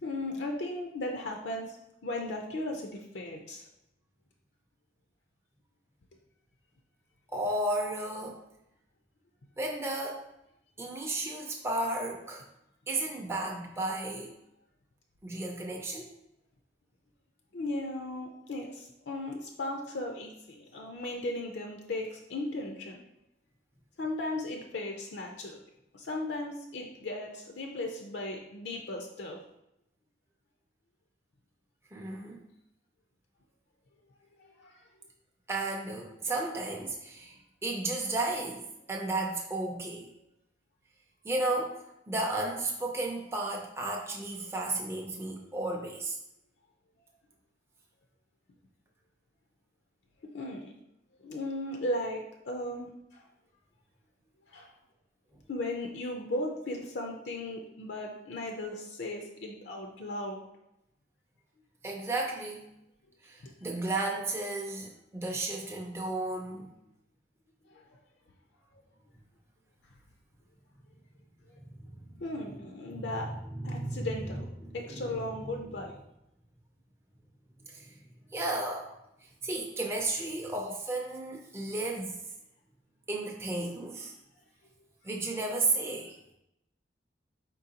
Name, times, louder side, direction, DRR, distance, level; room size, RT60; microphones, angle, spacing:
voice 1, 0.0-1.8 2.0-3.7 17.5-23.0 24.0-25.6 25.9-29.4 34.4-34.9 50.3-50.7 51.2-53.2 54.5-54.7 55.5-60.4 67.6-68.0 68.7-68.8 72.2-73.3 73.6-74.5 74.7-75.9, left 1 dB, 65° left, 2 dB, 0.5 m, -36 dB
voice 2, 7.3-8.4 9.6-10.2 10.8-12.4 12.9-14.3 15.2-16.0 31.9-32.4 35.5-37.4 37.6-40.1 41.2-46.2 61.8-62.7 63.2-66.7 71.6-72.1 72.9-74.1 74.6-75.7 77.7-77.9 78.3-78.9 79.4-82.2 83.1-84.1 85.0-86.2, right 2 dB, 15° right, -1 dB, 0.4 m, -33 dB
4.5 x 3.7 x 2.8 m, 0.84 s
head